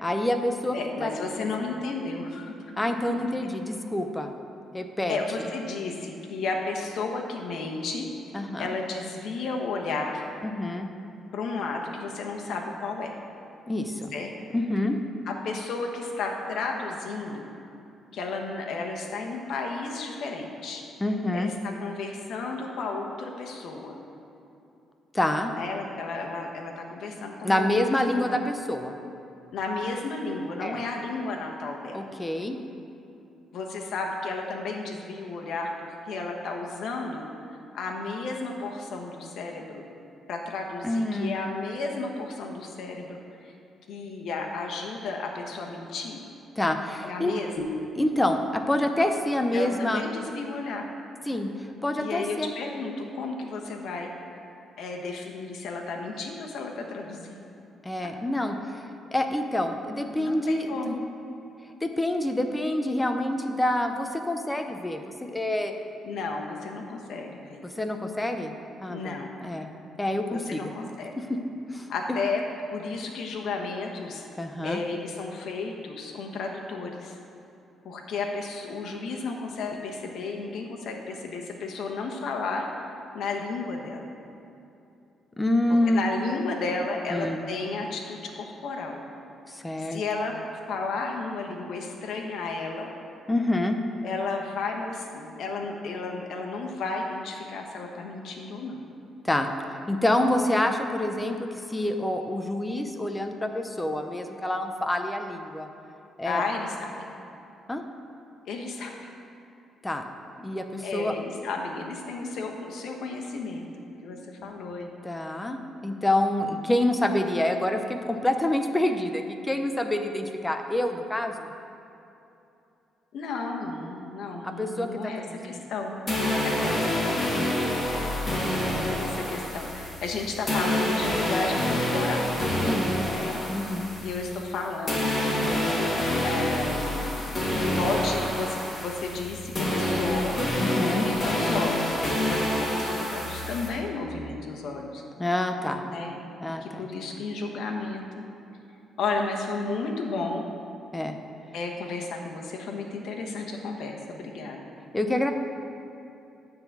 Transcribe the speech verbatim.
Aí a pessoa que É, tá mas você não me entendeu. Ah, então eu não entendi, desculpa, É, repete. você disse que a pessoa que mente, Aham. ela desvia o olhar Uhum. pra um lado que você não sabe qual é, Isso. certo? Uhum. A pessoa que está traduzindo, que ela n ela está em um país diferente, ela está Uhum. conversando com a outra pessoa Tá. né, ela ela ela tá conversando com Na uma outra mesma língua da pessoa. pessoa. Na mesma língua, não é a É. língua natal dela. Ok. Você sabe que ela também desvia o olhar, porque ela tá usando a mesma porção do cérebro pra traduzir, que é a Hum. mesma porção do cérebro que a ajuda a pessoa a mentir? Tá. É a mesma? En então, pode até ser a Ela também mesma desvia o olhar. Sim, pode E até aí eu te ser pergunto, como que você vai, eh, definir se ela tá mentindo ou se ela tá traduzindo? É, não, é, então, Não tem depende como. depende depende realmente da você consegue ver, você, eh Não, você não consegue ver. Você não consegue? Ah, bom, Não. é. É, eu Você não consigo. consegue. Até por isso que julgamentos, eh, Aham. eles são feitos com tradutores, porque a pesso o juiz não consegue perceber, ninguém consegue perceber se a pessoa não falar na língua dela. Porque na Hum. língua dela, ela Hum. tem atitude corporal. Se Certo. ela falar numa língua estranha a ela, Uhum. ela vai mos ela ela ela não vai identificar se ela tá mentindo ou não. Tá, então você acha, por exemplo, que se o o juiz olhando pra pessoa, mesmo que ela não fale a língua, Ah, eh ele sabe. Hã? Ele sabe. Tá, e a É, pessoa eles sabem, eles têm o seu o seu conhecimento, que você falou aí. Tá, então quem não saberia? Agora eu fiquei completamente perdida aqui, quem não saberia identificar? Eu, no caso? Não, A não, pessoa que não tá é essa a traduzindo. questão. Não é essa a questão. A gente tá falando de linguagem corporal. Uhum, uhum. E eu estou falando, eh, note que você você disse que a pessoa Uhum. movimenta os olhos. Também movimenta os olhos, Ah, tá. né, Ah, que por tá. isso que em julgamento olha, mas foi muito bom, É. eh, conversar com você, foi muito interessante a conversa. Obrigada. Eu que agra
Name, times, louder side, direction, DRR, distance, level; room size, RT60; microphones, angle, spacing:
voice 1, 0.0-1.1 1.4-1.5 2.8-4.3 4.7-5.2 8.3-8.7 10.4-10.9 13.7-14.1 14.5-15.0 21.0-21.5 25.1-25.5 27.4-29.0 30.6-30.8 31.9-32.6 40.8-41.3 46.6-47.4 48.0-50.1 51.2-52.5 57.8-58.8 59.1-61.0 61.8-65.7 67.6-68.5 68.8-69.2 69.4-69.7 70.0-70.7 71.2-71.3 71.7-72.2 74.4-74.8 85.4-86.1 87.1-87.4 89.5-90.0 93.3-93.8 99.2-99.5 99.9-105.7 106.2-106.4 107.7-107.8 109.8-110.0 110.4-111.1 115.0-121.5 124.4-125.6 126.3-126.5 128.0-128.2 132.6-133.2 133.5-133.9 140.6-141.1 145.2-145.8 146.4-147.1 150.9-151.2 154.9-155.3, left 1 dB, 15° left, 5 dB, 0.7 m, -27 dB
voice 2, 0.7-3.2 5.1-8.1 8.6-10.2 11.3-13.1 14.1-14.3 15.3-17.5 18.1-20.8 21.3-23.9 25.5-27.7 28.1-28.4 29.5-32.0 33.5-37.3 37.7-39.8 40.3-43.5 43.9-46.2 47.0-47.6 49.5-50.9 52.0-54.1 54.8-57.4 58.0-58.1 60.2-61.0 66.0-67.7 68.9-69.3 70.3-71.1 71.9-72.4 72.7-74.3 74.6-77.1 77.8-82.7 83.1-84.2 85.9-89.0 89.8-90.4 90.7-92.9 94.0-98.8 106.2-107.1 108.4-109.0 110.8-113.7 114.0-114.9 116.5-116.6 123.1-127.5 127.9-128.2 128.7-132.2 133.1-133.4 134.0-135.5 136.2-137.2 137.8-145.0 145.8-146.2 146.6-148.3 149.0-150.4 151.5-154.6, left 3 dB, 75° left, 1 dB, 1.1 m, -33 dB
sound 1, 126.1-134.6 134.9-143.7, left 1 dB, 30° left, 2.2 m, -27 dB
9.5 x 3.9 x 7.2 m, 2.8 s
cardioid pair, 90°, 0 cm